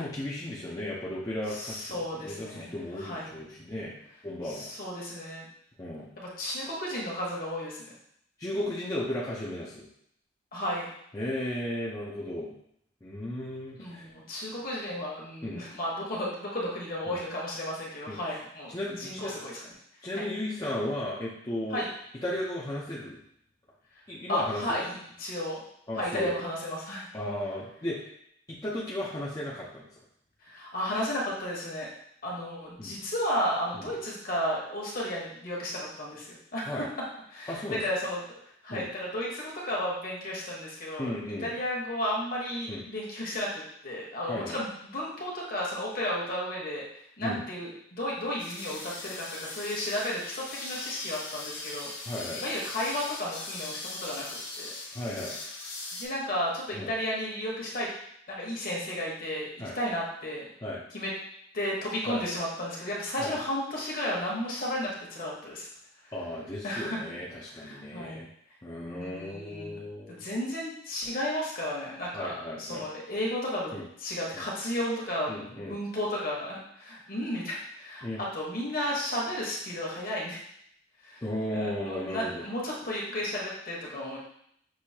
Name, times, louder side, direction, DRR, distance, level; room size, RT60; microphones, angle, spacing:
voice 1, 0.0-3.9 4.2-4.7 5.8-6.1 8.4-9.8 11.1-12.5 13.0-14.1 15.4-15.7 17.1-17.2 18.1-18.4 18.7-19.3 20.0-21.8 22.2-23.2 24.1-24.8 25.9-26.3 27.1-28.1 28.5-29.8 32.8-33.0 33.7-33.9 36.6-36.9 37.5-37.8 38.7-38.9 41.0-41.5 42.7-42.8 44.3-44.6 47.2-47.4 52.1-52.4 54.9-55.3 56.7-56.9 59.6-59.7 60.6-60.8 62.1-62.2 63.2-63.3 66.1-68.3 68.6-70.2 72.1-72.9 73.7-73.8 74.3-74.4 75.3-75.8 78.0-78.2 81.2-82.4, left 1 dB, 20° left, -6 dB, 0.6 m, -35 dB
voice 2, 1.5-3.3 4.4-5.5 6.2-7.9 10.5-10.9 13.8-19.6 20.1-20.2 21.7-21.9 24.3-25.6 25.9-27.0 30.4-31.9 32.2-36.7 37.3-38.4 38.6-41.1 41.4-46.8 47.2-51.9 52.3-54.7 55.9-57.9 58.3-59.5 59.7-60.5 60.9-61.1 61.5-65.7 66.0-66.1 66.6-67.0 67.5-68.3 68.8-69.8 70.2-73.7 74.0-80.4 81.0-81.2 81.5-84.2, left 1 dB, 50° left, -3 dB, 1.2 m, -33 dB
sound 1, 48.4-56.1, left 2 dB, 80° left, 1.1 m, -40 dB
6.2 x 2.7 x 2.8 m, 0.71 s
head